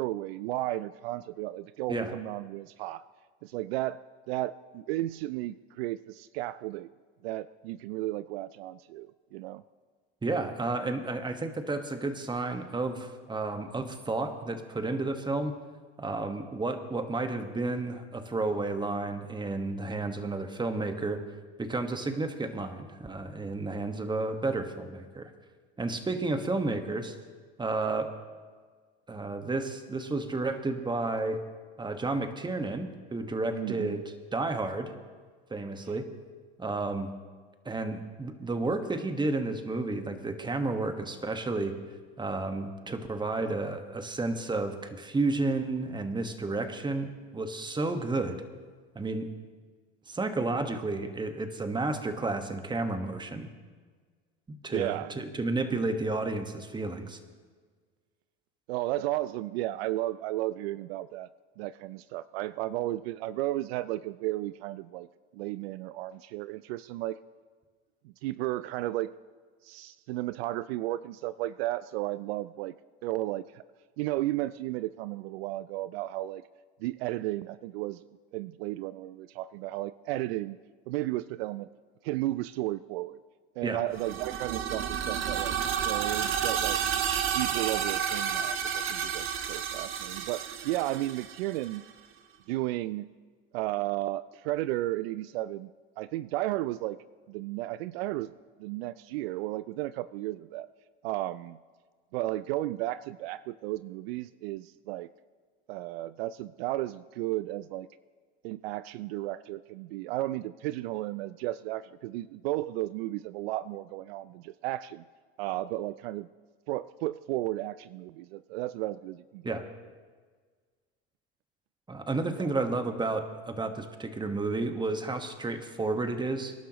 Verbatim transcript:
throwaway line or concept about like the only come Yeah. around when it's hot. It's like that that instantly creates the scaffolding that you can really like latch onto, you know? Yeah, uh, and I, I think that that's a good sign of um, of thought that's put into the film. Um, what what might have been a throwaway line in the hands of another filmmaker becomes a significant line uh, in the hands of a better filmmaker. And speaking of filmmakers, uh, uh, this this was directed by uh, John McTiernan, who Mm. directed Die Hard, famously. Um, and the work that he did in this movie, like the camera work especially, um, to provide a, a sense of confusion and misdirection was so good. I mean, psychologically, it, it's a masterclass in camera motion to, Yeah. to, to manipulate the audience's feelings. Oh, that's awesome. Yeah, I love I love hearing about that that kind of stuff. I've I've always been I've always had like a very kind of like layman or armchair interest in like deeper kind of like cinematography work and stuff like that. So I love like or like you know you mentioned you made a comment a little while ago about how like the editing I think it was in Blade Runner when we were talking about how like editing or maybe it was Fifth Element can move a story forward and I Yeah. like that kind of stuff is stuff that like so that that deeper level of thing analysis I think is like so fascinating. But yeah, I mean McTiernan doing uh Predator in eighty-seven. I think Die Hard was like the ne I think Die Hard was the next year or like within a couple of years of that. Um but like going back to back with those movies is like uh that's about as good as like an action director can be. I don't mean to pigeonhole him as just an action because these, both of those movies have a lot more going on than just action. Uh but like kind of foot, foot forward action movies. That's that's about as good as you can get. Yeah. Uh, Another thing that I love about about this particular movie was how straightforward it is.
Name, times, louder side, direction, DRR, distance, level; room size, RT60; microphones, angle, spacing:
voice 1, 0.0-3.0 3.4-4.0 4.3-6.9 7.2-9.6 33.5-34.0 35.9-36.0 54.7-55.1 58.7-61.3 61.6-65.1 65.3-67.2 68.0-69.1 69.6-72.7 73.0-73.6 74.0-76.4 76.8-78.0 78.3-80.6 80.9-81.7 82.0-83.2 83.6-85.6 85.8-86.8 87.3-91.8 92.5-93.1 93.5-95.7 96.0-97.0 97.3-98.3 98.6-100.7 101.0-101.6 102.1-105.1 105.7-107.9 108.4-115.0 115.4-116.3 116.7-119.6 122.4-122.5, right 16 dB, 70° right, 16 dB, 0.5 m, -34 dB
voice 2, 10.2-15.5 16.0-21.2 21.6-25.3 25.8-27.1 27.6-28.1 29.1-31.4 31.8-34.0 34.3-34.9 35.5-36.1 36.6-37.1 37.6-41.7 42.2-48.4 48.9-49.3 50.1-53.5 54.6-57.2 83.6-83.8 119.4-119.6 121.9-126.5, right 3 dB, 15° right, 7 dB, 1.5 m, -31 dB
sound 1, 83.9-91.8, right 8 dB, 40° right, 1.2 m, -31 dB
25.5 x 11.5 x 3.0 m, 1.5 s
hypercardioid pair, 90°, 31 cm